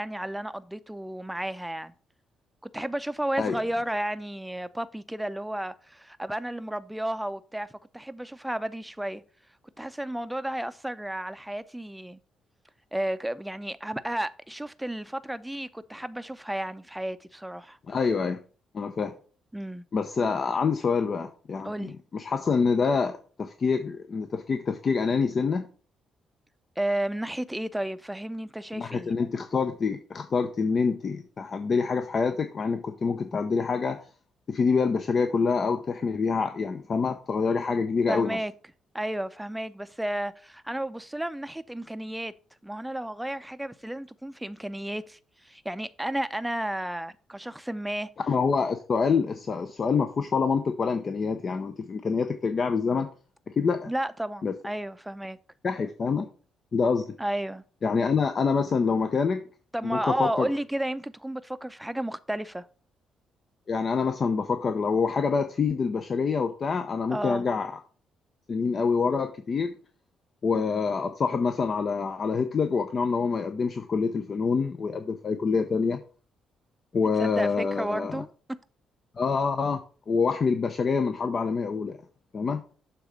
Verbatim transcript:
يعني على اللي انا قضيته معاها يعني. كنت احب اشوفها وهي ايوه صغيره يعني بابي كده، اللي هو ابقى انا اللي مربياها وبتاع، فكنت احب اشوفها بدري شويه. كنت حاسه ان الموضوع ده هيأثر على حياتي. آه، ك- يعني هبقى شفت الفتره دي، كنت حابه اشوفها يعني في حياتي بصراحه. ايوه ايوه انا فاهم. امم بس عندي سؤال بقى، قولي. يعني مش حاسه ان ده تفكير ان تفكير تفكير اناني سنه؟ آه، من ناحيه ايه؟ طيب فهمني، انت من شايف ناحيه ان ايه؟ انت اخترتي اخترتي ان انت تعدلي حاجه في حياتك، مع انك كنت ممكن تعدلي حاجه تفيدي بيها البشريه كلها او تحمي بيها، يعني فاهمه، تغيري حاجه كبيره قوي مثلا. فهماك، ايوه فهماك، بس آه، انا ببص لها من ناحيه امكانيات. ما هو انا لو هغير حاجه بس لازم تكون في امكانياتي. يعني انا انا كشخص ما. لا، ما هو السؤال الس- السؤال ما فيهوش ولا منطق ولا امكانيات، يعني انت في امكانياتك ترجعي بالزمن؟ اكيد لا. لا طبعا، بس ايوه فهماك. تفتحي، فاهمه، ده قصدي. ايوه. يعني انا انا مثلا لو مكانك طب ما ممكن اه افكر قولي في، كده، يمكن تكون بتفكر في حاجه مختلفه. يعني انا مثلا بفكر لو حاجه بقى تفيد البشريه وبتاع، انا ممكن اه. ارجع سنين قوي ورا كتير، واتصاحب مثلا على على هتلر واقنعه ان هو ما يقدمش في كليه الفنون ويقدم في اي كليه تانية. و تصدق فكره برضه. اه اه اه واحمي البشريه من حرب عالميه اولى، يعني فاهمه.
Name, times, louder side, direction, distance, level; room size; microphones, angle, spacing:
voice 1, 0.0-1.9 2.6-7.7 7.9-9.2 9.8-12.2 12.9-17.8 19.5-19.8 21.6-21.9 26.8-29.1 38.1-38.5 38.9-42.3 42.6-45.2 45.4-48.1 53.8-55.4 57.2-57.6 59.7-62.6 67.1-67.5 70.5-70.8 77.2-78.3, right 1 dB, 5° right, 0.6 m, -32 dB
voice 2, 17.9-18.4 18.7-19.1 19.9-25.6 28.7-34.0 34.5-38.4 48.3-53.1 53.6-53.9 54.4-54.6 55.6-56.3 56.7-57.1 57.8-59.4 59.8-60.5 63.7-67.7 68.5-69.7 70.4-76.0 76.9-78.2 79.2-79.8 80.1-82.0 82.3-82.6, left 5 dB, 45° left, 0.6 m, -26 dB
6.9 x 3.6 x 6.3 m
hypercardioid pair, 45°, 0 cm